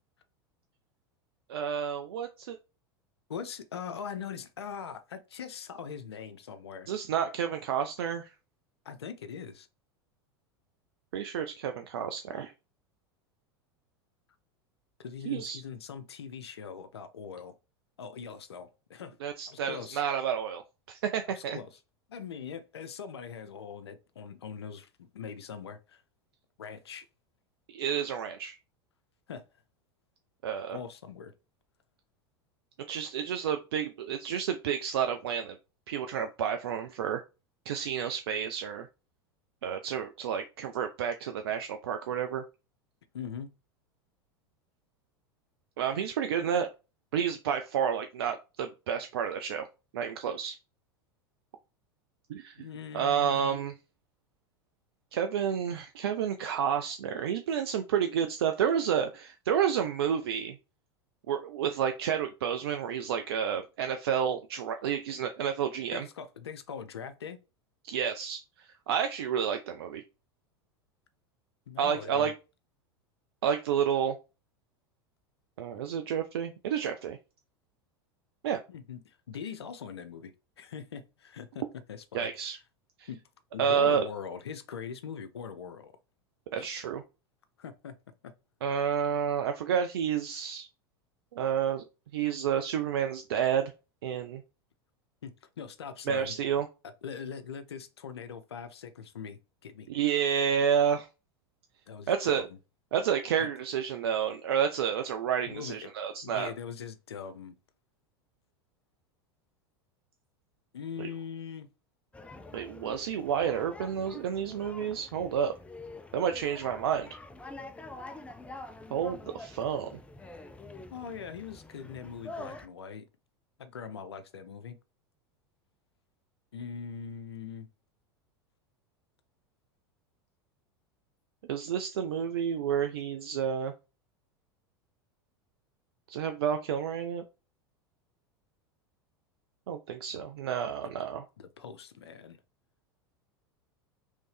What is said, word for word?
Uh, what's it? What's uh oh I noticed ah I just saw his name Is somewhere. this not Kevin Costner? I think it is. Pretty sure it's Kevin Costner. Because he's, he's he's in some T V show about oil. Oh, Yellowstone. That's that is not about oil. I was close. I mean, it, somebody has oil that on on those maybe somewhere. Ranch. It is a ranch. Huh. Uh, oil somewhere. It's just it's just a big it's just a big slot of land that people trying to buy from him for casino space or uh, to to like convert back to the national park or whatever. Mm-hmm. Um, he's pretty good in that, but he's by far like not the best part of that show. Not even close. Mm. Um, Kevin Kevin Costner. He's been in some pretty good stuff. There was a there was a movie where with like Chadwick Boseman where he's like a N F L like he's an N F L G M. I think it's called, I think it's called Draft Day. Yes, I actually really like that movie. No, I like I like I like the little. Uh, is it Draft Day? It is Draft Day. Yeah. Diddy's also in that movie. That's funny. Yikes. Uh, World, his greatest movie, Waterworld. That's true. uh, I forgot he's uh he's uh, Superman's dad in. No, stop. Man son. of Steel. Uh, let, let, let this tornado five seconds for me get me. Yeah. That that's a. Dumb. That's a character decision though, or that's a that's a writing decision though. It's not. Yeah, that was just dumb. Mm. Wait, was he Wyatt Earp in those in these movies? Hold up, that might change my mind. Hold the phone. Oh yeah, he was good in that movie, Black and White. My grandma likes that movie. Mm. Is this the movie where he's, uh... Does it have Val Kilmer in it? I don't think so. No, no. The Postman.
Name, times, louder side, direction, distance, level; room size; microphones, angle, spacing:
voice 1, 1.5-2.6 6.9-8.3 11.1-12.5 15.3-15.6 19.2-20.6 20.9-21.6 27.7-28.6 30.4-30.8 32.9-35.6 35.9-37.2 37.7-38.9 39.6-42.4 45.8-46.7 47.1-49.7 49.9-50.6 52.3-52.7 52.9-53.7 55.1-60.6 61.3-66.1 67.8-70.0 71.8-72.3 73.4-74.2 75.6-77.2 78.4-78.6 82.1-82.6 83.0-83.1 83.6-84.0 86.5-87.0 88.6-90.7 91.3-91.8 92.1-93.7 94.0-94.4 96.1-96.7 99.9-101.1 102.1-102.4 102.9-106.5 111.0-111.1 112.5-115.5 116.1-117.2 118.9-120.0 131.5-133.7 136.1-137.2 139.7-141.2, right 8 dB, 70° right, 0.4 m, -30 dB
voice 2, 3.3-6.9 8.8-9.7 15.0-17.5 18.0-19.2 19.5-20.0 21.3-21.8 22.1-26.0 26.6-27.0 29.3-29.4 30.7-31.3 43.1-43.5 52.6-53.6 65.9-67.4 71.7-72.3 78.7-81.6 81.9-82.3 83.1-83.2 83.5-85.9 86.6-86.7 87.6-88.0 88.2-88.3 95.2-96.3 97.0-99.9 101.9-102.6 103.4-103.5 105.5-105.9 106.2-107.6 110.7-111.7 120.9-123.1 123.6-124.8 126.5-127.7 140.1-140.2 141.0-142.4, left 7 dB, 80° left, 0.5 m, -42 dB
sound 1, 112.1-122.7, left 2 dB, 10° left, 0.3 m, -46 dB
3.2 x 2.7 x 3.2 m
hypercardioid pair, 85°, 13 cm